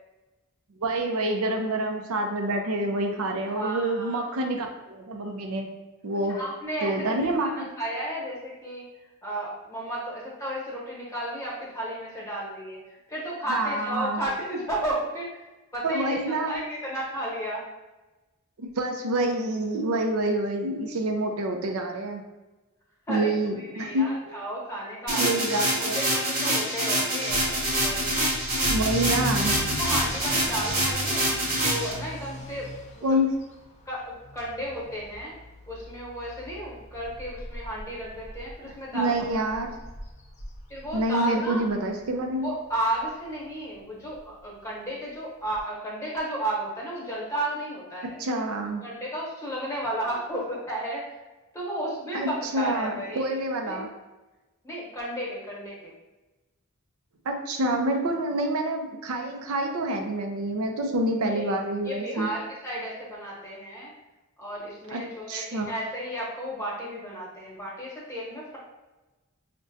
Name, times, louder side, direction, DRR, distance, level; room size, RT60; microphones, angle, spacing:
voice 1, 0.8-5.7 6.0-6.4 6.8-7.7 13.5-14.3 15.8-16.6 18.6-22.2 23.1-24.3 25.1-26.0 28.7-29.6 33.0-33.3 38.9-39.7 40.9-42.5 48.2-48.8 52.1-53.9 57.3-62.3 64.9-65.0 65.3-65.7, right 1 dB, 75° right, 3 dB, 0.5 m, -27 dB
voice 2, 3.5-4.2 6.3-7.1 7.4-15.4 15.7-17.7 23.1-23.3 23.6-28.2 29.4-31.2 31.6-33.0 33.9-35.3 35.7-39.4 40.7-41.6 42.4-48.2 48.8-51.2 51.5-53.2 53.7-53.9 54.6-55.9 61.2-61.5 61.8-63.9 64.4-68.6, right 1 dB, 15° left, -6 dB, 1.0 m, -33 dB
sound 1, 25.1-31.9, right 1 dB, 45° right, 1.1 m, -26 dB
Motor vehicle (road) / Accelerating revving vroom, 27.3-42.1 42.4-42.8 43.3-43.4 43.7-43.8 44.1-44.2 45.5-45.6, left 1 dB, 30° left, 0.4 m, -38 dB
4.9 x 2.2 x 2.6 m, 1.1 s
head